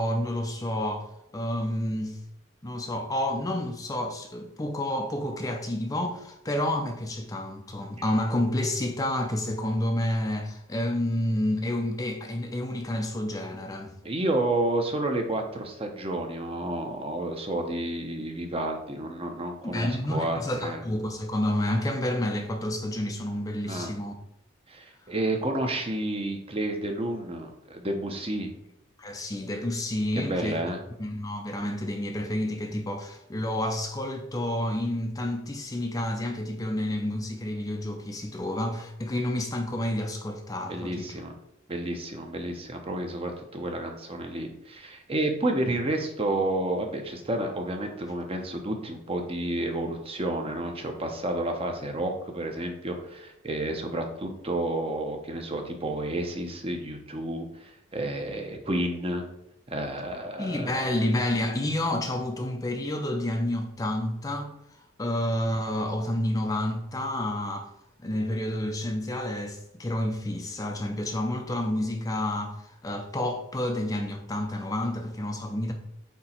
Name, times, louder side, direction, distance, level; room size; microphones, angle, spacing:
voice 1, 0.0-2.2 2.6-14.0 19.6-24.1 29.0-30.6 31.0-41.2 60.4-67.7 68.0-75.7, left 1 dB, 15° left, 0.5 m, -29 dB
voice 2, 14.0-20.8 23.7-23.9 24.7-28.5 30.1-30.8 40.7-41.3 41.7-59.2 59.7-60.9, right 1 dB, 30° right, 0.8 m, -30 dB
8.2 x 2.9 x 4.3 m
head